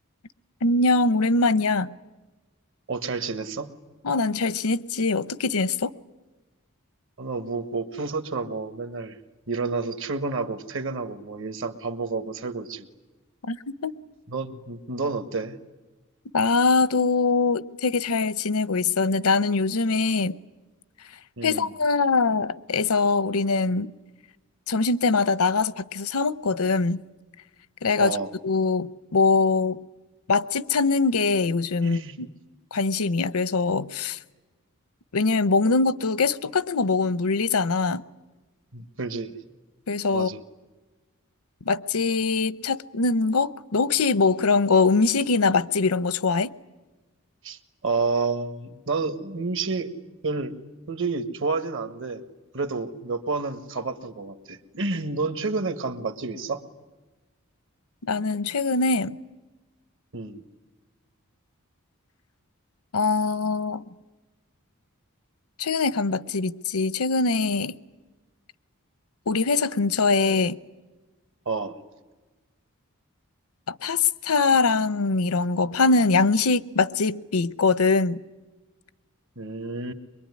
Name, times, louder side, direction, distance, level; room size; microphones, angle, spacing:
voice 1, 0.6-1.9 4.0-5.9 13.5-13.6 13.8-13.9 16.3-20.3 21.4-23.9 24.7-27.0 27.8-28.2 28.4-29.8 30.3-32.3 32.7-34.2 35.1-38.0 39.9-40.3 41.7-46.5 58.0-59.2 62.9-63.8 65.6-67.7 69.3-70.6 73.7-78.2, left 4 dB, 85° left, 0.8 m, -23 dB
voice 2, 2.9-3.7 7.2-9.2 9.5-12.9 14.3-15.6 21.4-21.7 28.0-28.3 31.8-32.3 38.7-39.3 40.1-40.4 47.4-49.9 50.2-50.5 50.9-52.2 52.5-56.6 60.1-60.4 71.4-71.8 79.3-79.9, right 4 dB, 60° right, 1.6 m, -30 dB
23.5 x 22.5 x 9.8 m
head